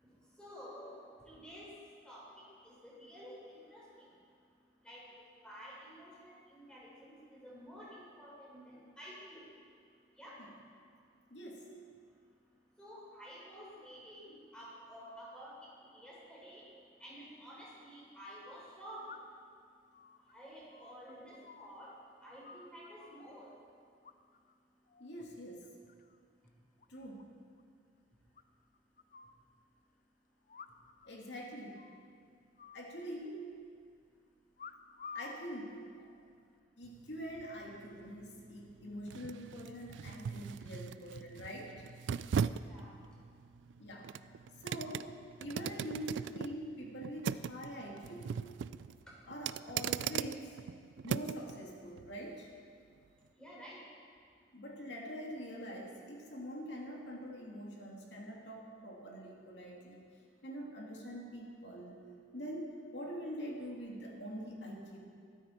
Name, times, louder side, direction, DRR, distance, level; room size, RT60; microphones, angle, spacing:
voice 1, 0.4-1.7 2.0-2.3 2.6-3.8 4.8-5.0 5.4-9.4 10.2-10.4 12.8-15.5 15.9-16.7 17.0-19.1 20.3-21.9 22.2-23.5 42.7-42.9 53.4-53.8, equal, 5° left, -7 dB, 3.8 m, -51 dB
voice 2, 11.3-11.6 25.0-25.7 26.9-27.3 31.0-31.9 32.7-33.4 35.1-36.1 36.8-41.9 43.8-44.1 44.6-45.0 45.4-48.3 49.3-50.5 51.0-52.5 54.5-60.0 60.4-62.0 62.3-65.0, equal, 75° left, -2 dB, 2.4 m, -44 dB
sound 1, 17.2-17.3 19.0-19.5 19.9-22.0 22.2-23.2 24.0-24.6 24.9-25.2 25.6-26.2 26.5-26.6 26.8-26.9 27.2-27.3 27.6-27.7 28.4-29.4 30.5-31.1 31.3-31.4 31.7-32.1 32.6-33.5 34.6-35.4 36.2-36.5, left 6 dB, 45° left, 0.4 m, -52 dB
sound 2, 36.8-51.5 52.0-52.1, right 7 dB, 85° right, 0.3 m, -40 dB
14.5 x 12.5 x 4.5 m, 2.2 s
head